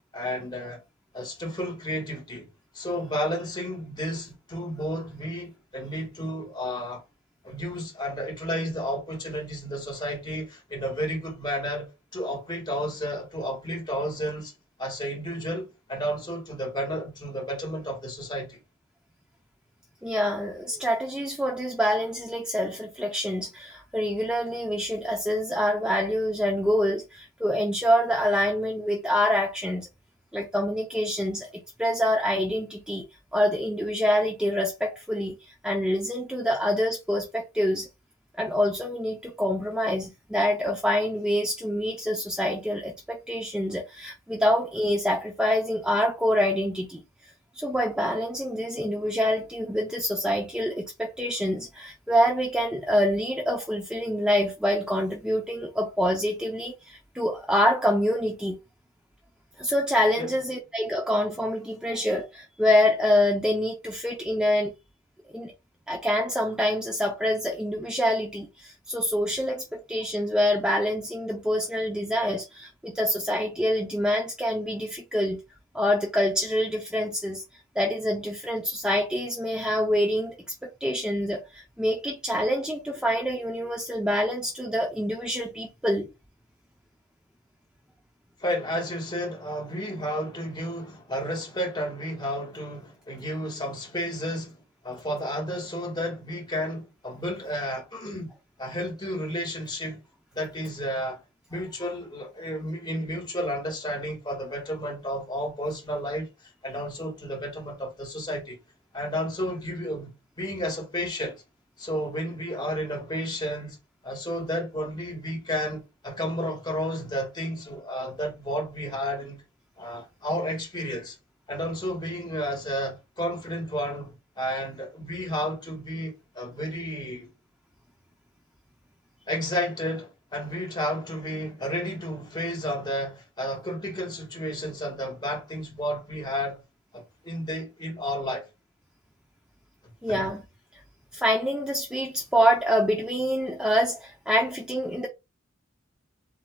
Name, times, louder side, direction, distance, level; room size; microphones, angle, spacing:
voice 1, 0.1-0.8 1.1-2.5 2.7-7.0 7.4-14.5 14.8-18.6 60.2-60.3 88.4-98.3 98.6-100.0 100.3-101.2 101.5-108.6 108.9-110.1 110.4-111.4 111.8-113.8 114.0-119.4 119.8-121.2 121.5-127.3 129.3-136.6 136.9-138.5 140.1-140.3, equal, 20° left, 1.8 m, -32 dB
voice 2, 20.0-29.9 30.3-31.5 31.8-33.0 33.3-37.9 38.4-47.3 47.6-58.6 59.6-64.7 65.3-65.5 65.9-75.4 75.7-77.4 77.8-80.4 80.6-86.1 140.0-140.4 141.1-145.1, equal, 5° right, 0.6 m, -26 dB
7.5 x 2.8 x 2.3 m
head